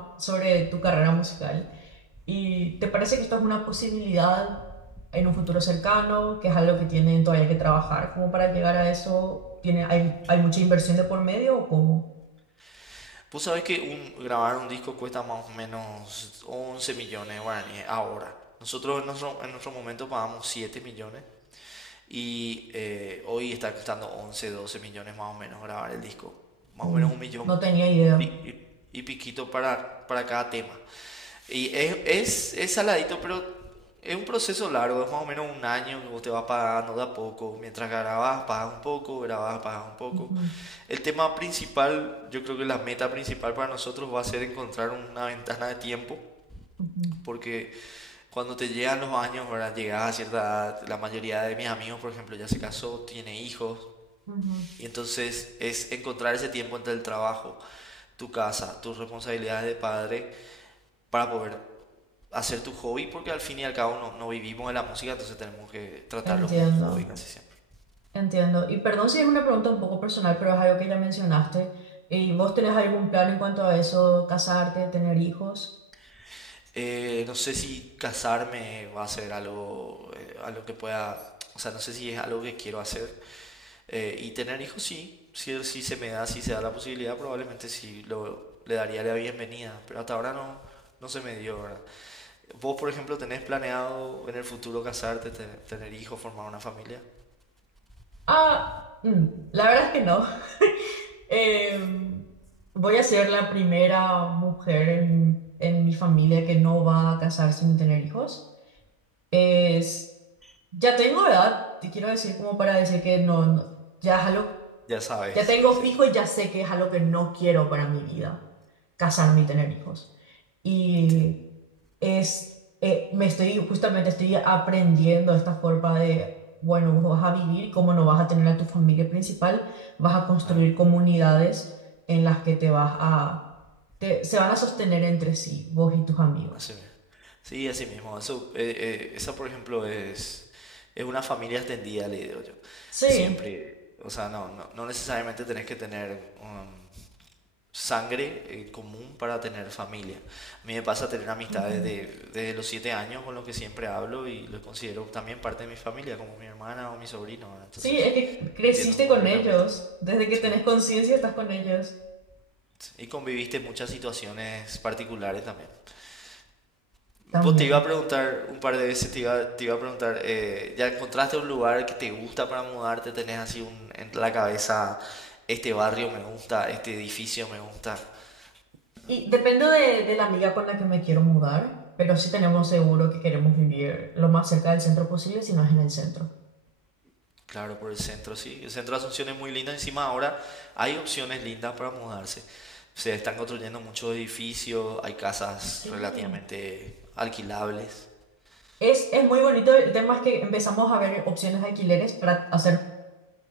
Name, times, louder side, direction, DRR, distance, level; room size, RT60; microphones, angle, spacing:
voice 1, 0.0-1.9 2.3-4.6 5.1-12.0 26.8-28.3 40.1-40.5 46.8-47.2 54.3-54.7 66.3-67.1 68.1-75.7 98.3-98.7 99.0-102.2 102.8-108.4 109.3-110.1 110.7-113.7 114.0-114.5 115.3-118.4 119.0-120.4 120.6-121.4 122.0-122.4 122.8-126.3 126.6-131.7 132.1-133.4 134.0-136.7 142.9-143.4 151.5-151.9 157.8-161.9 167.3-167.8 179.1-186.3 195.7-196.4 198.8-202.8, right 5 dB, 50° right, 7 dB, 0.4 m, -22 dB
voice 2, 12.6-18.3 18.6-21.2 21.5-26.3 26.7-27.5 28.2-28.5 28.9-29.8 30.1-33.4 33.7-46.2 47.2-53.8 54.5-60.7 61.1-61.6 62.3-67.4 76.0-81.3 81.5-85.1 85.3-88.4 88.7-90.7 91.0-92.3 92.6-97.0 110.4-110.6 114.9-115.5 121.1-121.2 130.4-130.6 136.5-143.7 144.0-147.1 147.7-158.0 158.8-158.9 159.2-159.4 160.4-160.6 162.8-166.4 167.3-178.5 179.0-179.1 187.5-198.1 198.5-198.6, right 1 dB, ahead, 5 dB, 0.8 m, -32 dB
17.5 x 7.6 x 5.0 m, 1.2 s
omnidirectional pair, 1.3 m